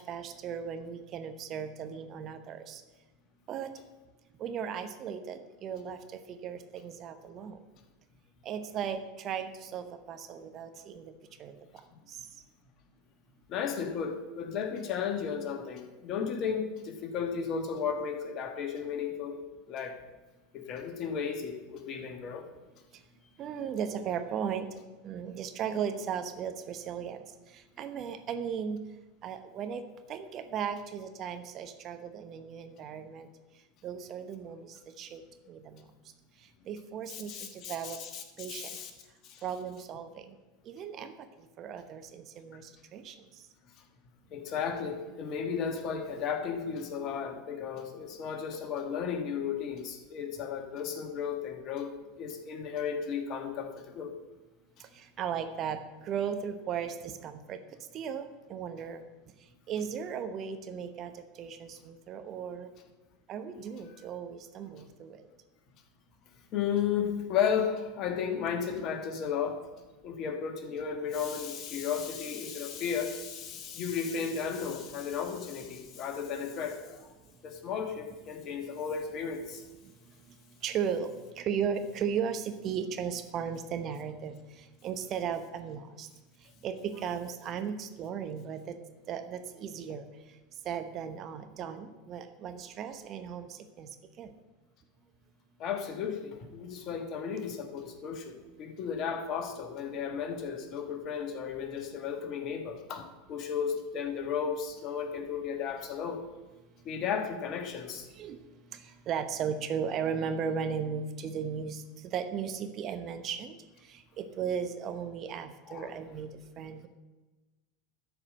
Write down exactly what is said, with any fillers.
faster when we can observe to lean on others. But when you're isolated, you're left to figure things out alone. It's like trying to solve a puzzle without seeing the picture in the box. Nicely put, but let me challenge you on something. Don't you think difficulty is also what makes adaptation meaningful? Like, if everything were easy, would we even grow? Hmm, that's a fair point. Hmm, the struggle itself builds resilience. I mean, I mean uh, when I think back to the times I struggled in a new environment, those are the moments that shaped me the most. They forced me to develop patience, problem solving, even empathy for others in similar situations. Exactly, and maybe that's why adapting feels so hard because it's not just about learning new routines, it's about personal growth, and growth is inherently uncomfortable. I like that. Growth requires discomfort, but still, I wonder, is there a way to make adaptation smoother, or are we doomed to always stumble through it? Hmm. Well, I think mindset matters a lot. If you approach a new environment with curiosity instead of fear, you reframe the unknown as an opportunity rather than a threat. The small shift can change the whole experience. True, curio- curiosity transforms the narrative. Instead of I'm lost, it becomes I'm exploring, but that's, that, that's easier said than uh, done when, when stress and homesickness kick in. Absolutely. This is why community support is crucial. People adapt faster when they have mentors, local friends, or even just a welcoming neighbor who shows them the ropes. No one can truly adapt alone. We adapt through connections. That's so true. I remember when I moved to the new to that new city I mentioned. It was only after I made a friend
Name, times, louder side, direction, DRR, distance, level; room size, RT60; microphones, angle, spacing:
voice 1, 0.1-2.8 3.5-3.7 4.4-6.0 6.3-7.6 8.4-11.1 11.4-11.5 23.4-24.7 25.0-27.2 27.8-28.8 29.2-29.8 30.1-33.3 33.8-35.2 35.5-35.8 36.7-38.0 38.4-38.7 39.4-40.2 40.7-41.1 41.6-42.6 42.9-43.1 55.2-55.8 56.1-57.6 57.9-59.0 59.7-61.1 61.4-62.7 63.3-65.1 80.6-81.1 81.4-84.3 84.8-86.1 86.6-88.7 89.1-90.0 90.6-93.5 93.8-93.9 94.2-94.3 108.2-108.4 109.1-111.8 112.1-113.5 114.2-116.3 116.6-116.9, right 7 dB, 40° right, 8 dB, 0.9 m, -36 dB
voice 2, 13.5-20.0 20.5-22.5 37.1-38.9 39.2-39.4 44.3-54.1 66.5-69.6 70.0-77.1 77.4-79.6 95.6-106.2 106.8-108.1 115.7-115.9, left 7 dB, 45° left, 5 dB, 1.4 m, -34 dB
12.5 x 4.9 x 6.4 m, 1.2 s
figure-of-eight pair, 80°, 0 cm